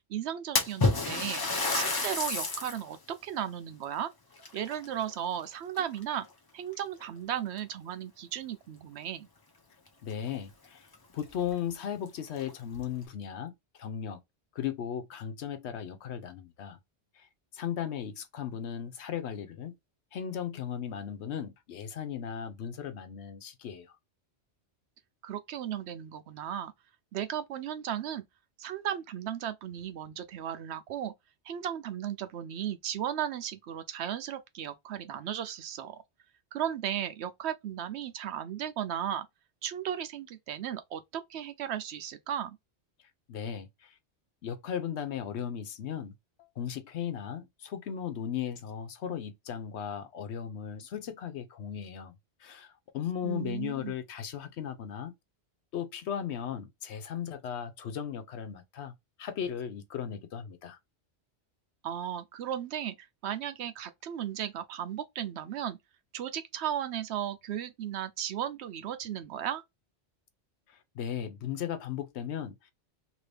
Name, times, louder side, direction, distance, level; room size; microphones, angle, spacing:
voice 1, 0.1-1.4 1.7-4.1 4.5-6.3 6.5-9.3 25.2-26.7 27.1-28.2 28.6-31.1 31.5-36.0 36.5-39.3 39.6-42.6 53.2-53.9 61.8-65.8 66.1-69.6, right 10 dB, 75° right, 0.8 m, -35 dB
Splash splatter, 0.6-2.9 3.3-3.4 4.4-5.4 5.8-6.2 7.0-7.1 7.6-7.7 9.9-10.0 10.3-10.4 10.9-11.0 11.4-11.5 12.3-12.8, left 3 dB, 25° left, 0.5 m, -30 dB
voice 2, 10.0-10.9 11.1-14.2 14.5-16.8 17.2-17.3 17.5-19.7 20.1-24.0 43.3-43.9 44.4-46.1 46.6-52.1 52.4-55.1 55.7-58.9 59.2-60.8 70.7-72.7, left 8 dB, 80° left, 0.9 m, -36 dB
2.9 x 2.7 x 3.2 m
omnidirectional pair, 1.1 m